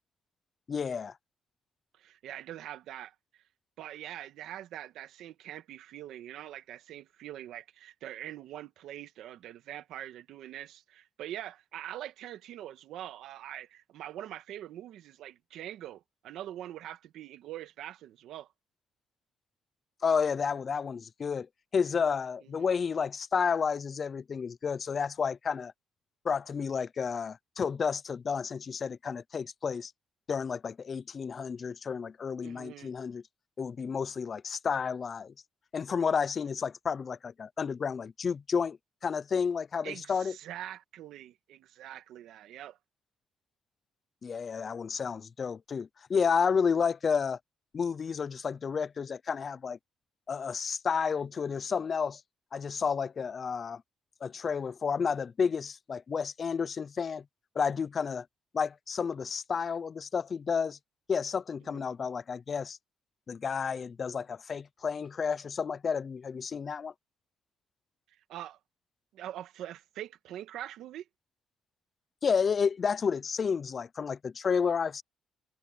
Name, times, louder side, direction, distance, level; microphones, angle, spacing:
voice 1, 0.7-1.2 20.0-21.5 21.7-25.7 26.2-29.9 30.3-33.2 33.6-35.3 35.7-40.3 44.2-47.4 47.7-49.8 50.3-52.2 52.5-53.8 54.2-57.2 57.5-58.2 58.5-60.8 61.1-62.8 63.3-66.9 72.2-75.0, left 6 dB, 45° left, 0.6 m, -31 dB
voice 2, 2.0-3.4 3.8-18.5 22.5-22.7 32.4-32.9 39.8-42.8 61.6-61.8 68.1-68.6 69.1-71.1, right 12 dB, 85° right, 1.7 m, -43 dB
cardioid pair, 90°, 0 cm